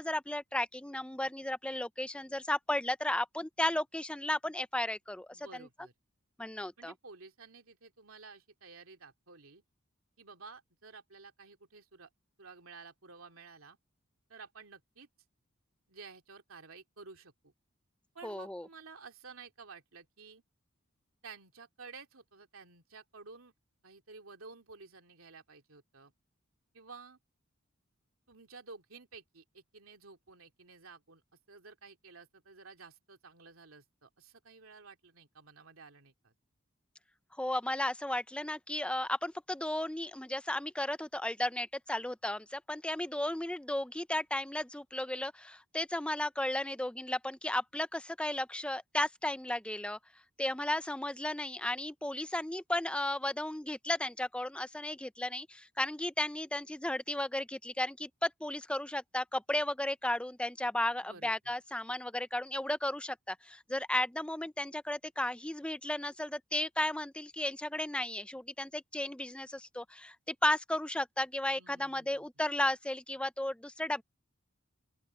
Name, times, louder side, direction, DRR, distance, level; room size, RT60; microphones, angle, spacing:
voice 1, 0.0-5.7 6.4-6.9 18.2-18.7 37.4-50.0 50.4-74.0, left 1 dB, 5° left, 0.6 m, -34 dB
voice 2, 5.3-5.9 6.8-9.6 10.2-12.1 12.4-13.8 14.3-15.1 15.9-17.5 18.1-20.4 21.2-23.5 23.8-26.1 26.7-27.2 28.3-31.2 31.5-36.3 61.0-61.5 71.5-72.3, right 4 dB, 90° right, 2.7 m, -53 dB
open air
head